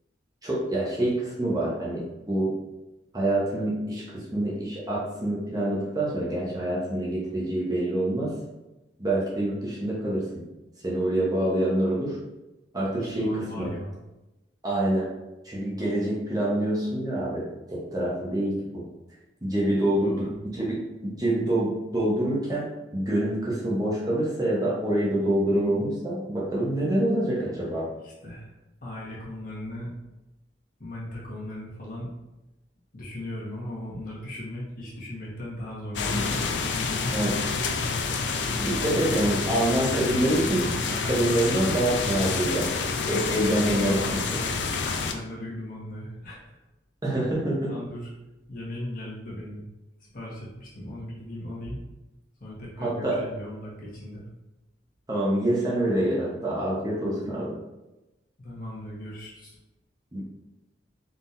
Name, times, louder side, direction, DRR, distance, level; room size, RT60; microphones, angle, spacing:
voice 1, 0.4-2.6 3.1-8.4 9.0-10.4 10.8-12.2 12.7-13.7 14.6-15.1 15.4-18.8 19.4-22.7 22.9-27.9 36.0-36.3 37.1-37.3 37.9-38.1 38.4-42.7 43.1-44.4 47.0-47.7 52.8-53.2 55.1-57.5 60.1-60.2, right 1 dB, 20° right, -6 dB, 1.0 m, -26 dB
voice 2, 12.9-14.0 20.0-20.3 27.3-27.5 28.0-28.5 28.8-29.9 30.8-32.1 32.9-36.4 37.0-37.3 43.7-46.6 47.7-48.1 48.5-49.6 50.0-51.8 52.4-54.3 58.4-59.6, left 1 dB, 50° left, -6 dB, 1.4 m, -38 dB
sound 1, 36.0-45.1, left 4 dB, 75° left, 0.5 m, -28 dB
4.2 x 3.7 x 2.7 m, 1.0 s
head